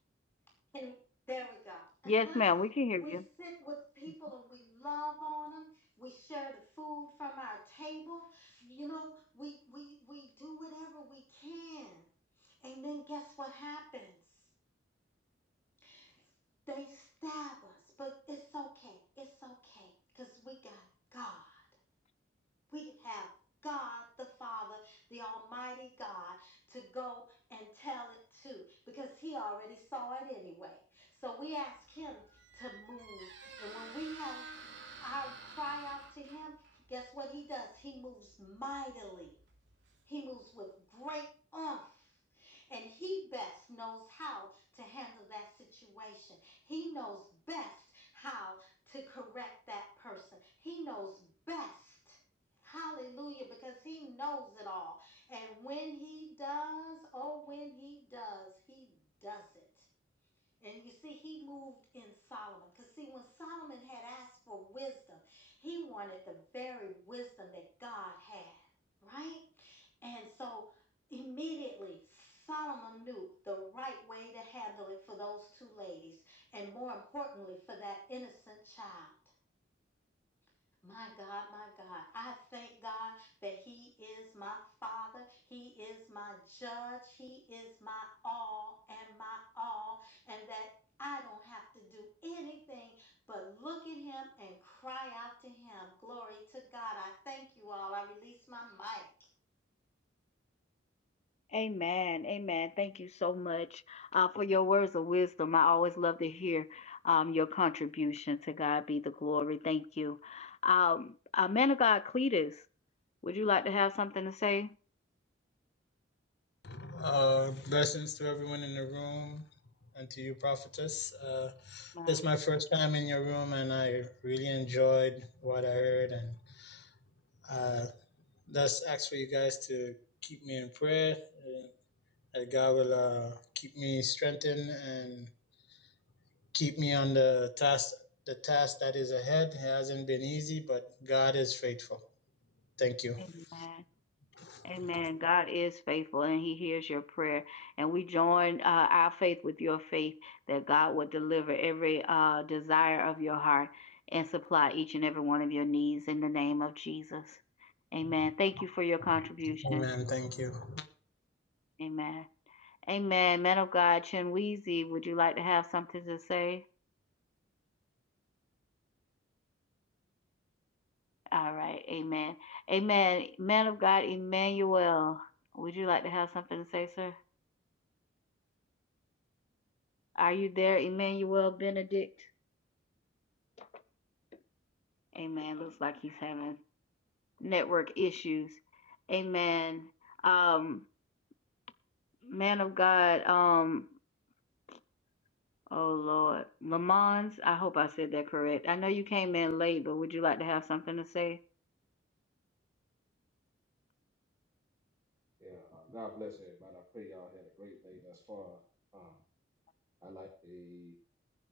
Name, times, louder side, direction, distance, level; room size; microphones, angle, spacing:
voice 1, 1.3-2.4 3.0-5.7 6.0-12.1 12.4-14.2 15.8-16.2 16.7-21.7 22.7-23.3 23.6-32.2 32.5-34.7 35.0-36.6 36.9-39.4 40.1-52.2 52.6-59.8 60.6-68.7 69.0-70.7 71.1-79.1 80.8-90.7 91.0-99.1, equal, 10° left, 5.3 m, -46 dB
voice 2, 2.1-3.2 101.5-112.6 113.2-114.7 121.9-122.2 143.4-143.8 144.6-157.4 157.9-159.9 161.8-162.3 162.9-166.6 171.3-175.3 175.5-177.2 180.2-182.1 183.6-183.7 185.1-186.6 187.4-188.5 189.1-189.9 190.2-190.8 192.2-193.9 195.7-201.4, left 5 dB, 35° left, 0.5 m, -31 dB
Squeak, 31.7-40.5, right 4 dB, 75° right, 3.4 m, -53 dB
voice 3, 116.6-119.4 119.9-126.8 127.4-127.9 128.5-129.9 130.2-131.7 132.3-135.3 136.5-138.0 138.3-142.0 142.8-143.2 143.5-143.6 144.4-144.9 158.0-158.1 159.6-160.8, left 3 dB, 65° left, 1.4 m, -32 dB
voice 4, 205.4-208.6 208.9-209.2 210.0-210.9, left 1 dB, 15° right, 2.7 m, -49 dB
20.5 x 10.0 x 3.4 m
head